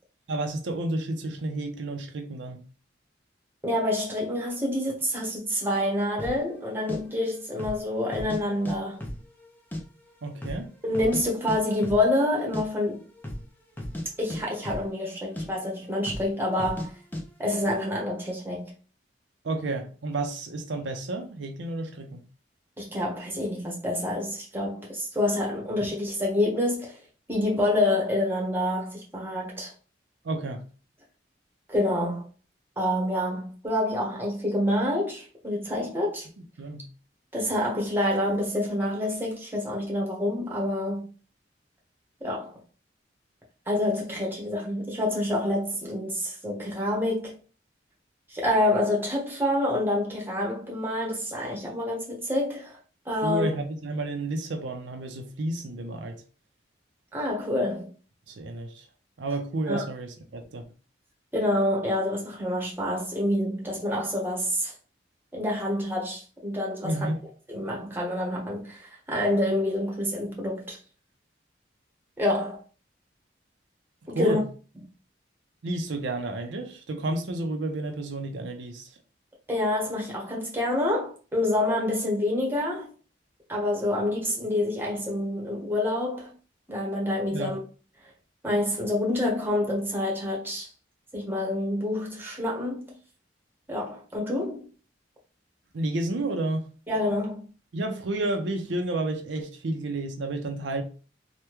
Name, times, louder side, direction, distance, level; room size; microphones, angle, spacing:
voice 1, 0.3-2.6 10.2-10.7 19.4-22.2 30.2-30.6 36.6-36.8 53.2-56.2 58.3-58.8 59.2-60.6 66.8-67.2 74.1-74.4 75.6-78.9 87.3-87.5 95.7-96.7 97.7-100.8, right 2 dB, 85° right, 0.5 m, -31 dB
voice 2, 3.6-9.0 10.8-13.0 14.2-16.9 17.4-18.7 22.8-27.0 27.3-29.7 31.7-32.2 32.8-36.3 37.3-41.1 42.2-42.5 43.7-47.3 48.3-52.8 53.1-53.5 57.1-57.9 59.7-59.8 61.3-64.7 65.3-67.1 67.5-70.8 72.2-72.6 74.1-74.4 79.5-82.9 83.5-86.3 86.7-87.6 88.4-90.7 91.1-92.9 93.7-94.7 96.9-97.4, left 1 dB, 10° right, 0.9 m, -27 dB
sound 1, 6.2-6.4 6.9-7.0 7.5-7.8 8.1-8.8 9.0-9.8 10.1-10.2 10.4-11.2 11.5-11.6 11.8-12.1 12.3-12.6 13.2-13.5 13.7-15.1 15.4-15.5 16.0-16.3 16.6-16.9 17.1-17.2, left 1 dB, 10° left, 0.5 m, -35 dB
3.3 x 2.1 x 3.0 m
head